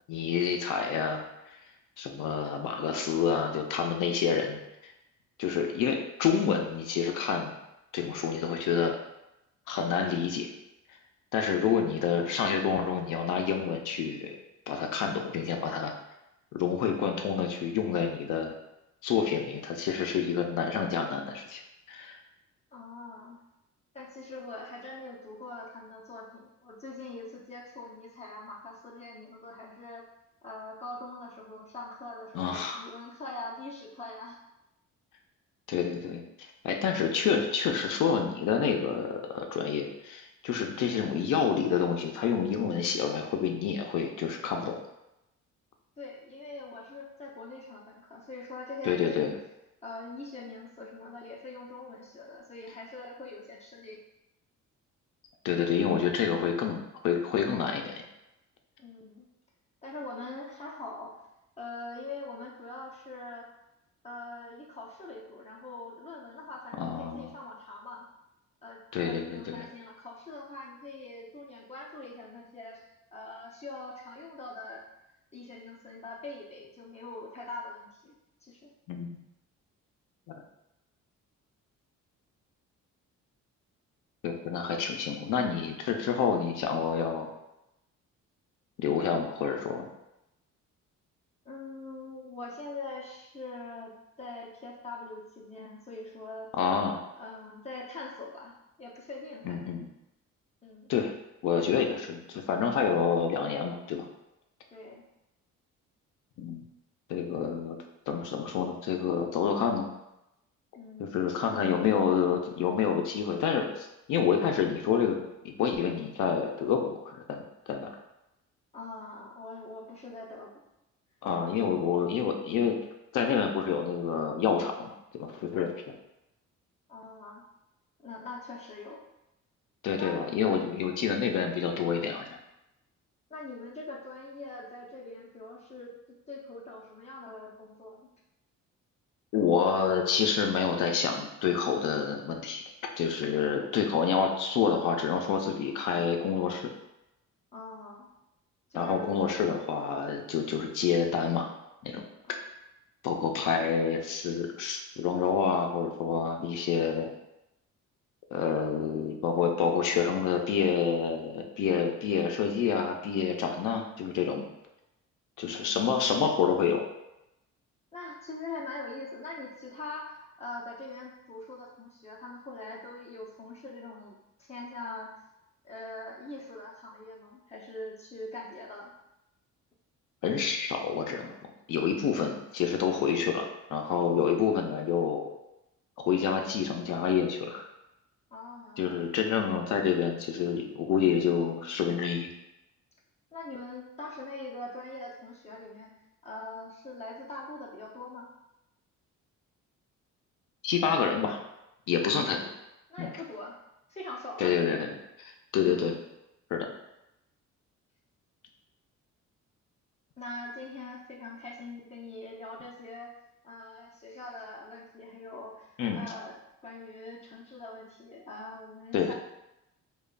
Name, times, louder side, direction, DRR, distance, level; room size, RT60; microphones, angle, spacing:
voice 1, 0.1-1.6 2.0-4.9 5.4-7.5 7.9-9.0 9.7-10.5 11.3-14.4 14.7-15.9 16.5-18.5 19.0-21.6 21.9-22.2 32.3-32.9 35.7-44.8 48.8-49.3 55.4-58.0 66.8-67.3 68.9-69.7 78.9-79.1 80.3-80.4 84.2-87.3 88.8-89.9 96.6-97.0 99.4-99.9 100.9-101.1 101.4-104.1 106.4-106.6 107.1-107.8 108.1-109.9 111.0-115.2 115.4-117.9 121.2-122.8 123.1-126.0 129.8-132.4 139.3-146.7 148.7-151.5 151.8-152.0 153.0-157.1 158.3-164.5 165.4-166.8 180.2-181.3 181.7-185.3 186.0-187.6 188.8-192.3 200.6-201.4 201.9-202.5 203.0-203.1 204.4-204.9 205.2-206.0 206.5-206.7 215.8-216.0 218.9-219.1, left 7 dB, 85° left, 4 dB, 0.6 m, -28 dB
voice 2, 22.7-23.4 23.9-30.0 30.4-34.4 46.0-49.2 49.8-54.0 58.8-59.3 59.8-61.1 61.6-63.5 64.0-68.0 68.6-72.8 73.1-74.8 75.3-78.1 78.4-78.7 91.4-96.5 97.2-98.5 98.8-99.7 100.6-100.9 104.7-105.0 110.7-111.1 118.7-120.5 126.9-127.4 128.0-129.0 130.0-130.7 133.3-135.9 136.3-138.1 147.5-148.1 148.7-149.1 152.2-152.3 165.4-165.9 167.9-175.1 175.6-178.9 188.3-188.8 193.3-195.9 196.2-198.3 202.0-202.4 202.9-203.6 203.9-204.6 205.7-205.9 210.2-213.1 213.4-216.3 216.6-219.1, left 3 dB, 20° left, -3 dB, 0.9 m, -43 dB
5.0 x 2.4 x 2.5 m, 0.89 s
cardioid pair, 90°, 30 cm